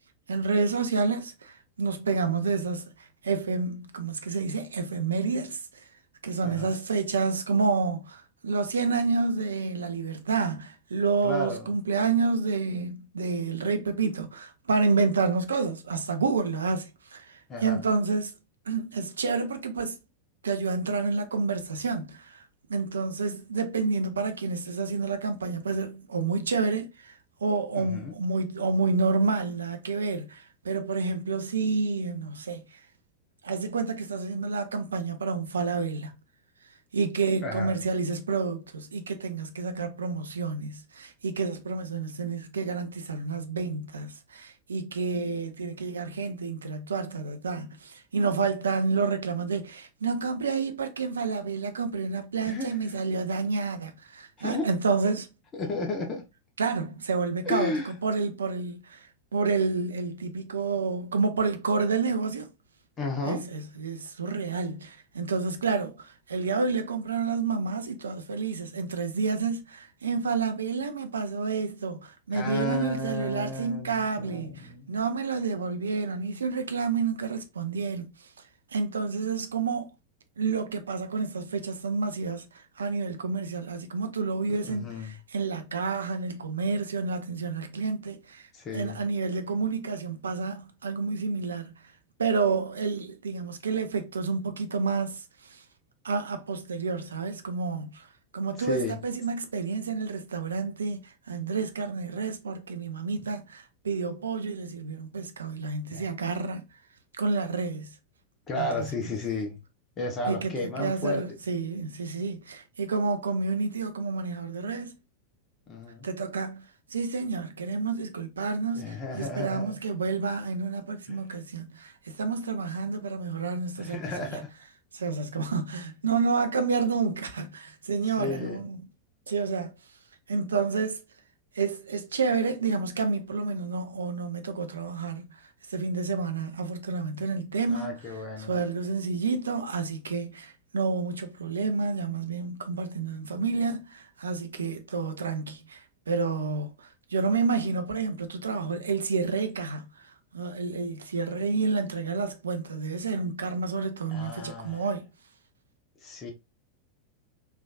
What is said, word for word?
En redes sociales nos pegamos de esas, efem- ¿cómo es que se dice? Efemérides, que son esas Ajá, fechas como los cien años de la libertad, los claro. cumpleaños de, del rey Pepito, para inventarnos cosas. Hasta Google lo hace. Y Ajá. entonces es chévere porque pues te ayuda a entrar en la conversación. Entonces, dependiendo para quién estés haciendo la campaña, puede ser o muy chévere o, o Ujú. muy, o muy normal, nada que ver. Pero, por ejemplo, si, no sé, haz de cuenta que estás haciendo la campaña para un Falabella y que Ajá. comercialices productos y que tengas que sacar promociones y que esas promociones tienes que garantizar unas ventas y que tiene que llegar gente, interactuar, ta, ta, ta. Y no faltan los reclamos de, no compré ahí porque en Falabella compré una plancha y me salió dañada. ¿Ah? Entonces, claro, se vuelve caótico por el, por el, por el, el típico, como por el core del negocio. Es, Ujú. es, es surreal. Entonces, claro, el día de hoy le compraron las mamás y todas felices. En tres días es, en Falabella me pasó esto, me dieron el celular sin Ah, cable, no me lo devolvieron, hice un reclamo y nunca respondieron. Entonces es como lo que pasa con estas fechas tan masivas a nivel comercial, así como tú lo vives en, ujú. en la caja, en el comercio, en la atención al cliente, en- a Sí. nivel de comunicación pasa algo muy similar, pero el, digamos que el efecto es un poquito más a, a posterior, ¿sabes? Como, como tuve esta Sí. pésima experiencia en el restaurante Andrés Carne de Res porque mi mamita pidió pollo y le sirvieron pescado y la gente se agarra con las redes. Claro, sí, sí, sí. O sea, Y los que te queman quedas, al- fuerte. sí, sí, sí. Y como community o como manejador de redes, Ujú. te toca, sí, señor, queremos disculparnos y esperamos que vuelva en una próxima ocasión. Estamos trabajando para mejorar nuestro servicio. Ya. Sí, o sea, es como, no, no va a cambiar nunca, señora, Sí. no. Sí, o sea, entonces es, es chévere, digamos que a mí por lo menos no, o no me tocó trabajar este fin de semana, afortunadamente en el tema, Ah, qué fue bueno. algo sencillito, así que no hubo mucho problema, ya más bien compartiendo en familia, así que todo tranqui. Pero yo no me imagino, por ejemplo, tu trabajo, el cierre de caja, ¿no? El, el cierre y la entrega de las cuentas, debe ser un karma, sobre todo en una fecha como Ah, hoy. sí.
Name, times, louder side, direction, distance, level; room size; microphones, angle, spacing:
voice 1, 0.3-5.8 6.2-18.3 18.7-20.0 20.4-22.4 22.7-27.1 27.4-32.8 33.4-36.1 36.9-55.3 56.6-62.5 63.2-78.3 78.7-79.9 80.4-91.9 92.2-95.6 96.0-98.1 98.3-106.7 107.2-107.9 108.6-108.9 110.3-115.0 116.0-124.0 124.3-124.4 124.9-128.8 129.3-129.7 130.3-131.0 131.5-135.3 135.7-138.0 138.4-155.1, right 4 dB, 70° right, 0.5 m, -29 dB
voice 2, 6.4-6.8 11.2-11.7 17.5-17.8 27.7-28.2 37.4-37.8 52.5-52.8 54.4-54.7 55.5-56.2 57.4-57.9 63.0-63.4 72.3-74.9 84.6-85.2 88.5-89.0 98.6-99.0 105.9-106.1 108.5-109.6 110.0-111.4 115.7-116.1 118.7-119.8 121.1-121.2 123.8-124.5 128.1-128.6 137.7-138.5 154.1-154.8 156.0-156.3, left 2 dB, 25° left, 0.9 m, -33 dB
3.3 x 2.5 x 2.3 m
figure-of-eight pair, 90°, 0 cm